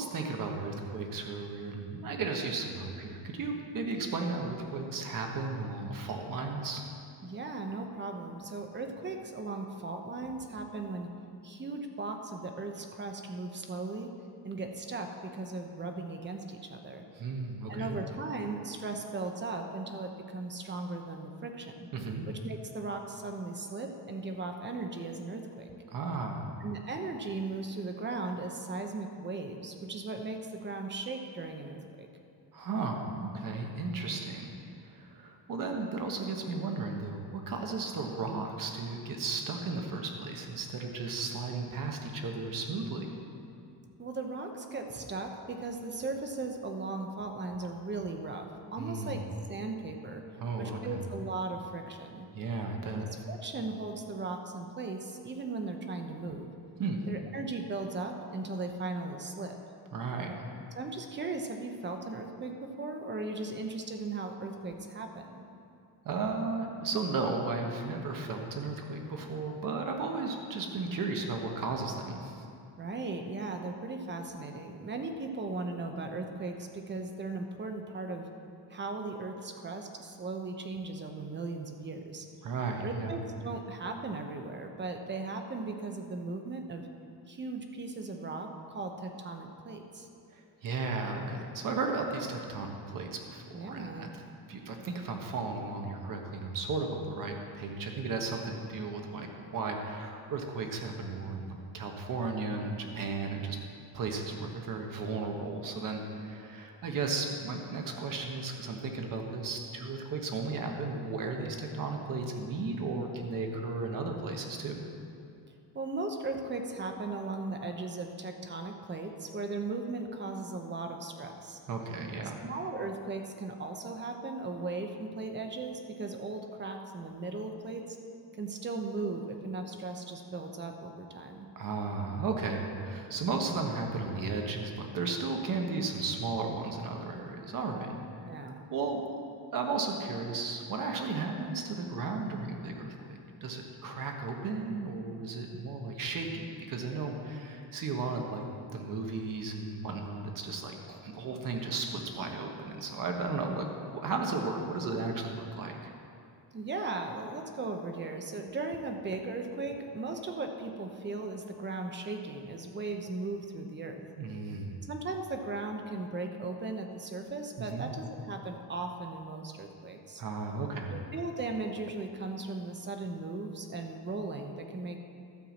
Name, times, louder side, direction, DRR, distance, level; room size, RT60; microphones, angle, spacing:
voice 1, 0.0-6.8 17.1-18.0 21.9-22.2 25.9-26.5 32.5-34.5 34.8-43.1 48.8-49.2 50.4-51.0 52.3-53.1 56.8-57.0 59.9-60.4 66.0-72.4 82.4-83.2 90.3-94.1 94.5-103.6 103.9-114.9 121.7-122.4 131.6-137.9 138.7-139.0 139.5-148.4 148.7-153.7 153.9-155.9 164.2-164.8 167.6-167.9 170.2-170.9, right 4 dB, 55° right, 3 dB, 1.3 m, -35 dB
voice 2, 7.2-11.1 11.4-14.1 14.4-17.0 17.7-21.9 22.3-25.7 26.6-32.1 44.0-49.2 49.5-50.2 50.6-52.3 52.9-56.5 57.1-59.5 60.7-65.4 72.8-78.3 78.7-82.3 82.8-86.9 87.3-90.1 93.5-94.1 115.7-121.6 122.4-128.0 128.4-131.5 138.2-138.6 156.5-164.0 164.8-170.2 170.9-175.0, right 3 dB, 30° right, 5 dB, 0.8 m, -37 dB
12.5 x 4.7 x 7.3 m, 2.5 s
cardioid pair, 135°, 39 cm